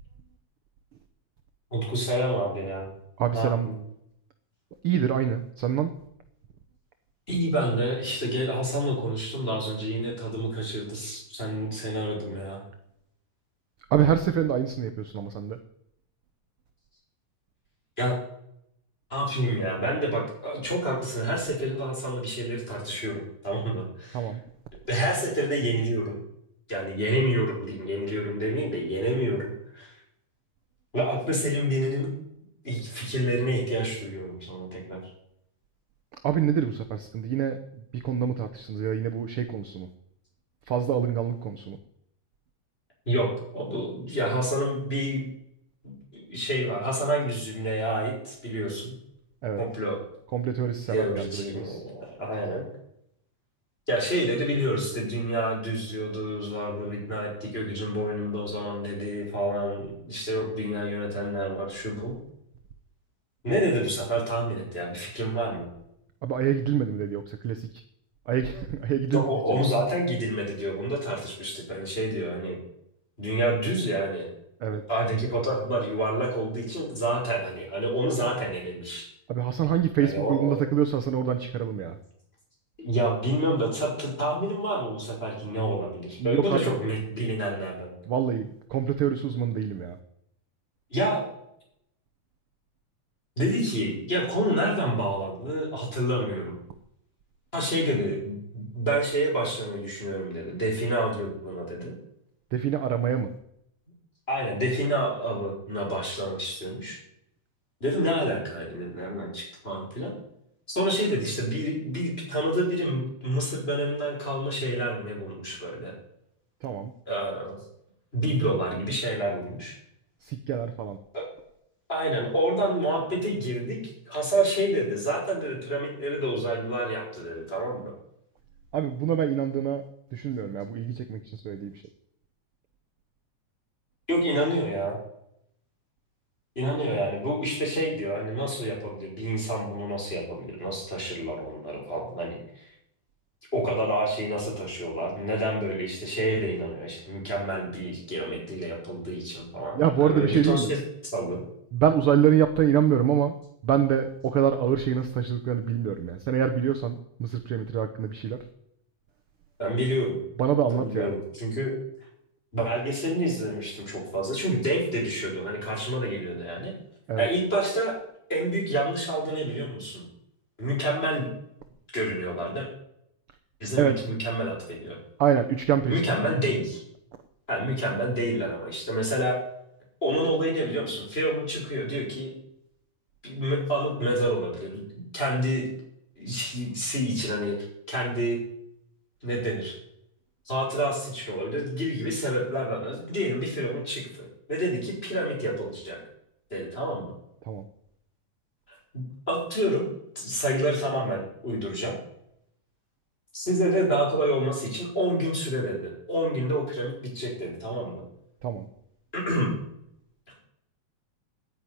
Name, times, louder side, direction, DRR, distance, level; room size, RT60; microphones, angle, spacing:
voice 1, 1.7-2.9 3.3-3.8 7.3-12.6 18.0-18.2 19.1-24.3 24.9-26.2 26.7-30.0 30.9-32.1 32.6-35.0 43.1-45.3 45.8-48.9 49.6-50.0 50.9-52.6 53.9-62.2 63.4-65.7 69.1-72.6 73.2-74.3 74.7-79.1 80.0-80.6 82.8-87.9 90.9-91.3 93.4-96.6 97.5-101.9 104.3-107.0 107.8-110.1 110.7-115.9 117.1-117.6 118.1-119.8 121.1-121.2 121.9-123.8 124.1-127.9 134.1-135.0 136.6-142.7 143.5-151.4 159.6-160.2 160.7-161.8 162.5-166.7 167.2-168.0 168.3-170.1 170.6-171.3 171.9-172.7 173.6-175.0 175.9-176.8 177.5-179.4 180.0-182.3 183.2-185.7 186.2-188.4 189.2-189.8 190.5-196.0 196.5-197.1 198.7-199.9 200.2-202.0 203.3-208.0 209.1-209.5, right 1 dB, 20° left, -1 dB, 5.9 m, -28 dB
voice 2, 3.2-3.7 4.8-5.9 13.9-15.6 24.1-24.4 36.2-39.9 40.7-41.8 49.4-49.6 50.3-51.8 66.2-67.8 68.3-69.2 69.5-69.6 74.6-74.8 79.3-82.0 86.2-86.8 88.1-90.0 102.5-103.3 116.6-116.9 120.2-121.0 128.7-129.9 130.1-131.7 149.7-150.7 151.7-153.3 153.6-158.4 160.4-161.1 167.1-167.3 173.8-173.9 175.2-176.1 197.4-197.6 208.4-208.7, right 9 dB, 65° right, 9 dB, 1.5 m, -26 dB
10.5 x 10.5 x 9.8 m, 0.74 s
omnidirectional pair, 3.4 m